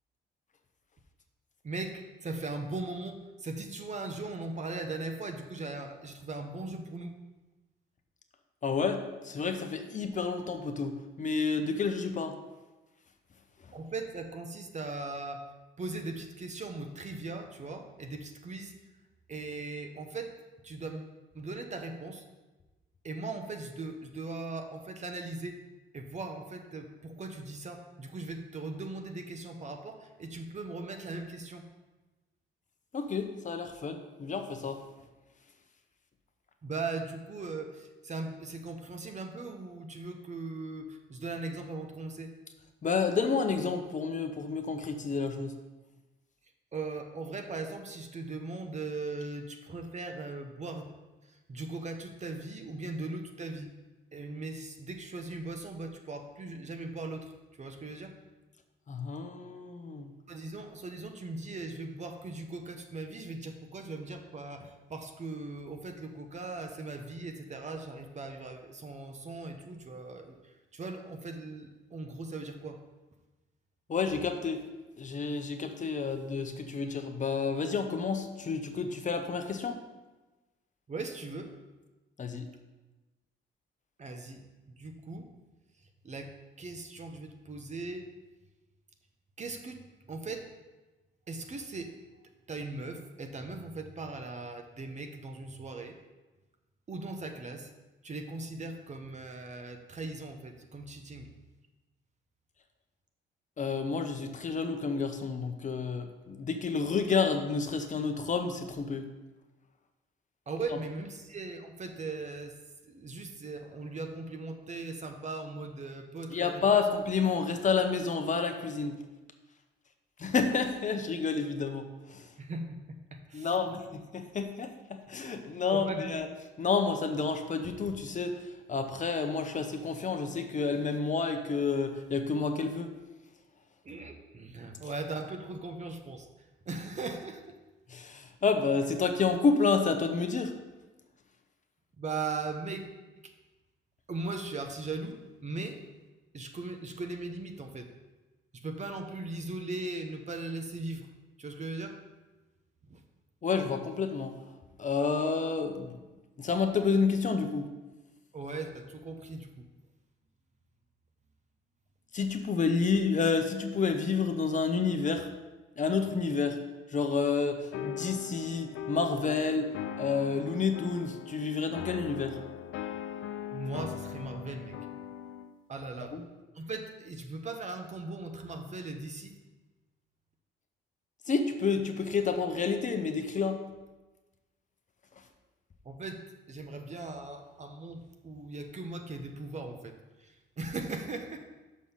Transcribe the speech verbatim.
Mec, ça fait un bon moment. Ça dit de jouer à un jeu, on en parlait la dernière fois et du coup j'ai j'ai trouvé un bon jeu pour nous. Ah ouais, c'est vrai que ça fait hyper longtemps, poteau. Mais de quel jeu tu parles? En fait, ça consiste à poser des petites questions en mode trivia, tu vois, et des petites quiz. Et en fait, tu dois me donner ta réponse. Et moi, en fait, je dois, je dois, en fait l'analyser et voir en fait euh, pourquoi tu dis ça. Du coup, je vais te redemander des questions par rapport et tu peux me remettre la même question. Ok, ça a l'air fun. Viens, on fait ça. Bah, du coup, euh, c'est un- c'est compréhensible un peu ou tu veux que je donne un exemple avant de commencer? Bah, donne-moi un exemple pour mieux, pour mieux concrétiser la chose. Euh, en vrai, par exemple, si je te demande, euh, tu préfères euh, boire du coca toute ta vie ou bien de l'eau toute ta vie? Et- mais si- dès que tu choisis une boisson, bah, tu pourras plus jamais boire l'autre. Tu vois ce que je veux dire? Ah. Soi-disant, soi-disant, tu me dis, euh, je vais boire que du coca toute ma vie. Je vais te dire pourquoi. Tu vas me dire, bah, parce que, en fait, le coca, c'est ma vie, et cetera. J'arrive pas à vivre avec- sans, sans et tout. Tu vois, tu vois, en fait, en gros, ça veut dire quoi? Ouais, j'ai capté. J'ai j'ai capté euh, de ce que tu veux dire. Bah, vas-y, on commence. Tu, tu, tu fais la première question? Ouais, si tu veux. Vas-y. Vas-y. Du coup, la question que je vais te poser. Qu'est-ce que, en fait, est-ce que c'est, t'as une meuf, et ta meuf en fait part à la, des mecs dans une soirée ou dans sa classe, tu les considères comme euh, trahison en fait, comme cheating. Euh, moi, je suis très jaloux comme garçon, donc euh, dès qu'elle regarde ne serait-ce qu'un autre homme, c'est trompé. Ah ouais, mais même si euh, en fait, euh, c'est- juste euh, on lui a complimenté sympa en mode euh, pote, Il n'y a ouais, pas de compliment, reste à la maison, va à la cuisine. Je rigole évidemment. Non, non, mais, euh, non, moi ça me dérange pas du tout, tu sais. Après, moi je suis assez confiant, je sais qu'elle m'aime moi et qu'il n'y a que moi qu'elle veut. ouais, t'as un peu trop de confiance, je pense. Ah bah c'est toi qui es en couple, hein, c'est à toi de me dire. Bah, mec, moi je suis archi jaloux, mais je connais, je connais mes limites en fait. Je peux pas non plus l'isoler et ne pas la laisser vivre. Tu vois ce que je veux dire? Ouais, je vois complètement. Euh... C'est à moi de te poser une question du coup. Ouais, t'as tout compris du coup. Si tu pouvais li- euh, si tu pouvais vivre dans un univers, un autre univers, genre euh, D C, Marvel, euh, Looney Tunes, tu vivrais dans quel univers? Moi, ça serait Marvel, mec. Ah là là. En fait, je peux pas faire un combo entre Marvel et D C. Si, tu peux, tu peux créer ta propre réalité, mais décris-la. En fait, j'aimerais bien un, un monde où il y a que moi qui ai des pouvoirs, en fait.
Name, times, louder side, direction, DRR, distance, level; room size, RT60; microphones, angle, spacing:
voice 1, 1.6-7.1 13.7-15.4 15.8-18.7 19.3-20.4 20.6-22.2 23.0-25.6 25.9-31.7 36.6-42.3 46.7-50.9 51.3-53.7 54.1-57.3 57.6-58.1 60.3-72.8 80.9-81.5 84.0-84.4 84.8-85.3 86.0-86.3 86.6-88.0 89.4-89.8 90.1-90.5 91.3-92.2 92.5-95.9 96.9-97.7 98.0-101.3 110.5-112.5 112.9-116.8 122.4-123.6 125.7-126.1 133.8-137.5 142.0-142.8 144.1-145.8 146.3-147.9 148.5-151.1 151.4-152.0 152.9-153.0 158.3-159.6 173.5-174.8 175.7-176.2 176.5-179.3 185.8-186.2 186.5-191.4, right 3 dB, 35° right, 5 dB, 1.0 m, -39 dB
voice 2, 8.6-12.4 32.9-34.8 42.8-45.5 58.9-60.1 73.9-74.6 75.0-79.8 82.2-82.4 103.6-109.1 116.3-119.0 120.2-122.3 123.3-126.3 126.6-132.9 137.9-140.6 153.4-154.3 154.8-156.0 156.4-157.7 162.1-165.3 165.8-166.6 166.9-169.7 170.0-172.4 176.0-176.2 181.3-183.6, left 5 dB, 40° left, 6 dB, 0.8 m, -30 dB
sound 1, 167.7-175.5, left 10 dB, 85° left, 0.5 m, -40 dB
6.3 x 5.6 x 5.5 m, 1.1 s
cardioid pair, 90°, 20 cm